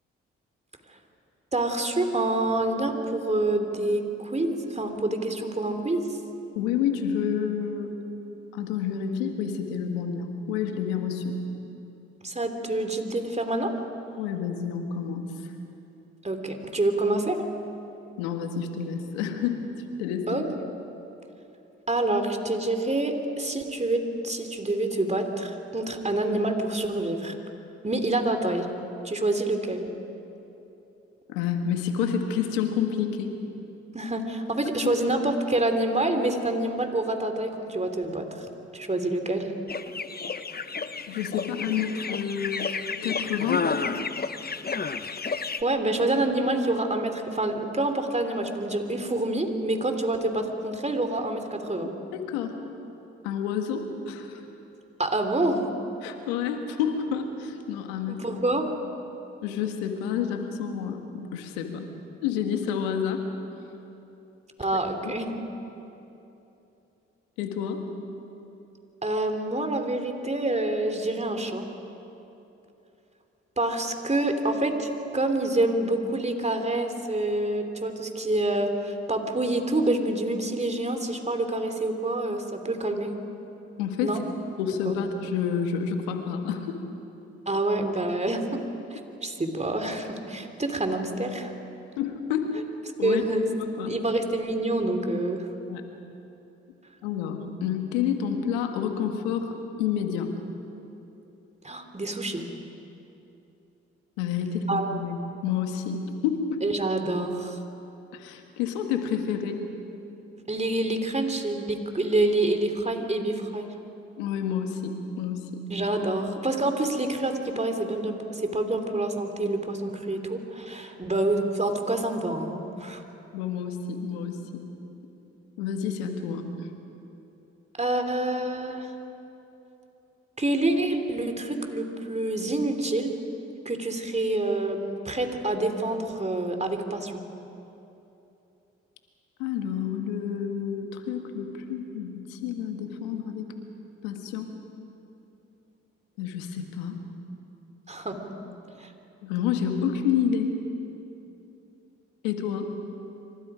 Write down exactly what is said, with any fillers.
T'as reçu un lien pour euh, des quiz, enfin pour des questions pour un quiz? Oui, oui, tu veux. Attends, je vérifie. Oui, c'était le bon lien. Oui, je l'ai bien reçu. Ça te dit de le faire maintenant? Ouais, vas-y, on commence. Ok, tu veux commencer? Non, vas-y, je te laisse. Je te laisse. Ok. Alors, je te dirais, si tu veux, si tu devais te battre contre un animal pour survivre, mais il a ta taille, tu choisis lequel? Ah, mais c'est quoi cette question compliquée? En fait, choisis n'importe quel animal, mais cet animal aura ta taille quand tu vas te battre. Tu choisis lequel? Je sais pas, un mètre quatre-vingts. Ouais, ben choisis un animal qui aura un mètre, enfin peu importe l'animal, je peux te dire une fourmi, mais quand tu vas te battre contre elle, elle aura un mètre quatre-vingts. D'accord. Un oiseau? Ah, ah bon? Ouais, pourquoi? Non, un mètre. Pourquoi? Je sais pas, j'ai l'impression. euh, Je sais pas. J'ai dit ça au hasard. Ah, ok. Et toi? Euh, moi, la vérité, euh, je dirais un chat. Parce que, en fait, comme ils aiment beaucoup les caresses, euh, tu vois, tout ce qui est euh, papouille et tout, ben, je me dis, même s'il est géant, si je pars le caresser ou quoi, euh, ça peut le calmer. En fait, Non? pour Ou se quoi? battre, je, je, je crois pas. Ah ouais, ben, je sais pas. Peut-être un hamster. Parce que Ouais, pourquoi pas. il m'a resté mignon, donc... euh, Ouais. Alors, hum, quel est ton plat reconfort immédiat? des sushis. La vérité, Ah, moi aussi. j'adore. Quels sont tes préférés? Les, les crunch, les, les, les, les fries, et fry. Oui, moi aussi. Moi aussi. J'adore. Parce qu'en plus, les crues, à ce qui paraît, c'est bien, bien- c'est pas bien pour la santé, le poisson cru et tout. Bah, en tout cas, ça me va, hein. Bon, moi aussi. Moi aussi. Vas-y, c'est à toi. Euh, quel est le truc le plus inutile que tu serais euh, prête à défendre euh, avec passion? Alors, le truc le plus utile à défendre avec passion, je sais pas. Vraiment, j'ai aucune idée. Et toi?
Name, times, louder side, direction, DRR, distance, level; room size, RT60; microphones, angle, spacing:
voice 1, 1.5-6.2 12.2-13.7 16.2-17.5 20.3-20.5 21.9-27.4 27.8-28.7 29.0-29.9 33.9-38.5 38.7-39.5 45.6-51.9 55.0-55.7 58.1-58.7 64.6-65.4 69.0-71.7 73.6-83.1 84.0-84.2 84.9-85.0 87.5-88.6 88.9-91.5 93.0-93.5 93.8-95.5 101.6-102.5 104.7-105.0 106.6-107.6 110.5-113.7 115.7-123.0 127.8-128.9 130.4-133.2 133.7-137.2 147.9-148.2 148.8-148.9, right 2 dB, 20° right, 6 dB, 3.5 m, -27 dB
voice 2, 6.6-7.9 8.5-11.4 14.2-15.3 18.2-19.7 20.0-20.5 31.3-33.3 34.8-34.9 41.1-42.7 43.0-43.7 52.1-52.5 53.2-54.4 56.0-58.2 59.4-61.9 62.2-63.3 65.1-65.2 67.4-67.9 83.8-84.2 84.6-86.8 92.0-92.7 93.0-93.2 93.6-93.9 95.7-95.9 97.0-100.4 104.2-106.6 108.1-109.6 114.2-115.6 123.3-124.7 125.6-126.7 139.4-143.5 144.0-144.5 146.2-147.0 148.1-148.2 149.2-150.5 152.2-152.7, left 7 dB, 90° left, 5 dB, 1.8 m, -29 dB
sound 1, 39.7-45.6, left 5 dB, 30° left, 1.1 m, -31 dB
27.5 x 25.0 x 5.1 m, 2.9 s
hypercardioid pair, 45°, 30 cm